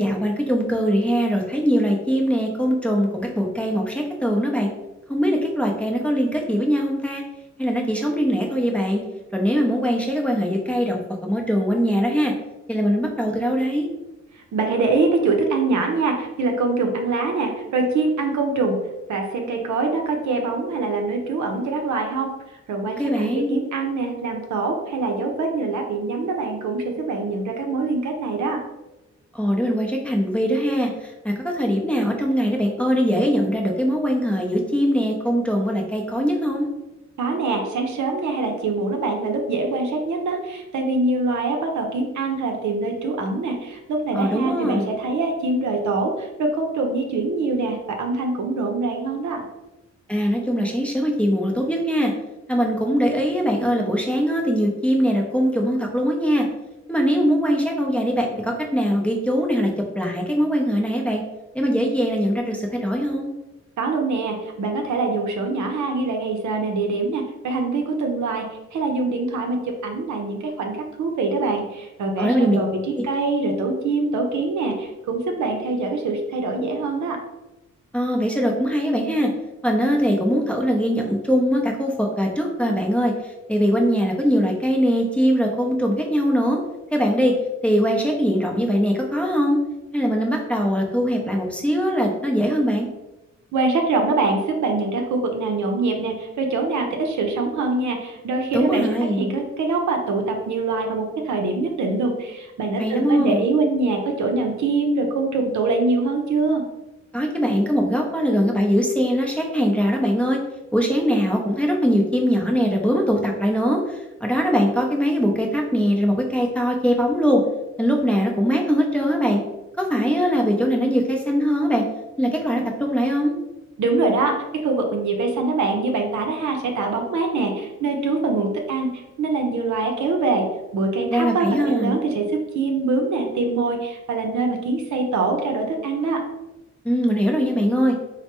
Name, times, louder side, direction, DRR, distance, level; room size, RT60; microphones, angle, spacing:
voice 1, 0.0-4.7 5.1-7.2 7.6-9.0 9.3-12.3 12.7-13.9 23.0-23.5 29.3-36.7 44.1-44.9 50.1-52.1 52.5-56.5 56.9-61.2 61.5-63.3 72.2-72.6 73.0-73.1 77.9-79.3 79.6-86.6 86.9-87.3 87.6-89.6 89.9-92.9 98.5-99.2 102.8-103.4 107.1-110.4 110.7-117.4 117.8-119.4 119.8-121.8 122.2-123.3 131.1-132.0 136.8-137.9, equal, 5° left, 0 dB, 0.6 m, -21 dB
voice 2, 14.5-18.8 19.1-22.3 22.7-28.6 37.2-49.4 63.8-68.5 68.7-77.2 93.5-98.9 99.2-106.6 123.8-130.4 130.7-136.2, right 3 dB, 80° right, 3 dB, 0.6 m, -24 dB
3.2 x 2.1 x 2.9 m, 0.98 s
cardioid pair, 65°, 29 cm